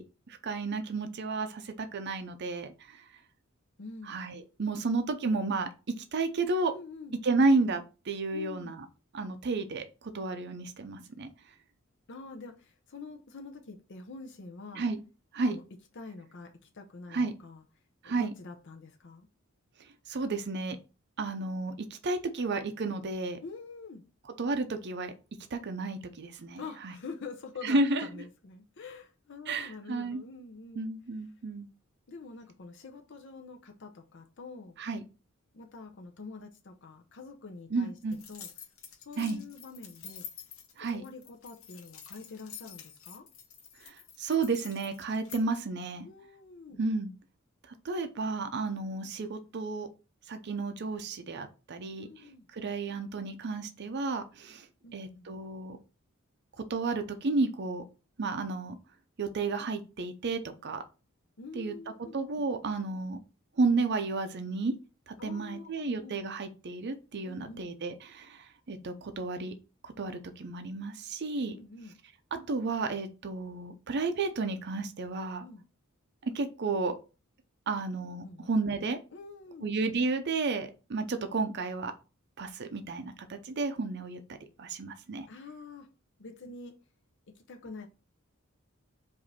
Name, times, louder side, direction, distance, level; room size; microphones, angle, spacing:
voice 1, 0.0-3.1 4.1-5.7 6.1-6.7 7.2-8.9 9.1-11.3 14.7-15.0 15.3-15.6 17.1-17.3 18.0-18.3 20.1-20.8 21.2-23.4 24.4-25.1 25.5-26.9 27.6-28.1 29.5-30.2 30.8-31.7 34.8-35.0 37.7-38.2 39.2-39.4 40.8-41.0 43.8-46.1 46.8-47.1 47.6-49.9 50.3-52.1 52.5-54.7 54.9-55.8 56.7-57.8 58.2-58.8 59.2-60.8 61.5-61.7 62.1-63.2 63.6-64.7 65.1-69.5 69.8-71.6 72.3-75.5 76.2-77.0 77.7-79.0 79.6-81.9 82.4-85.3, right 3 dB, 55° right, 0.5 m, -32 dB
voice 2, 3.8-4.2 6.6-7.2 8.3-8.8 12.1-14.9 15.5-15.6 15.9-17.6 18.0-19.3 23.4-24.0 26.6-30.9 32.1-34.8 35.5-38.5 39.0-40.3 40.9-43.3 46.0-46.8 52.0-52.5 54.8-55.3 61.4-62.4 65.2-66.2 67.2-67.6 71.5-72.0 75.4-75.6 78.2-78.5 79.1-79.7 85.3-85.9 86.2-86.8 87.3-87.9, left 4 dB, 60° left, 0.6 m, -46 dB
sound 1, 38.1-45.4, left 8 dB, 80° left, 1.1 m, -48 dB
4.9 x 2.6 x 4.1 m
head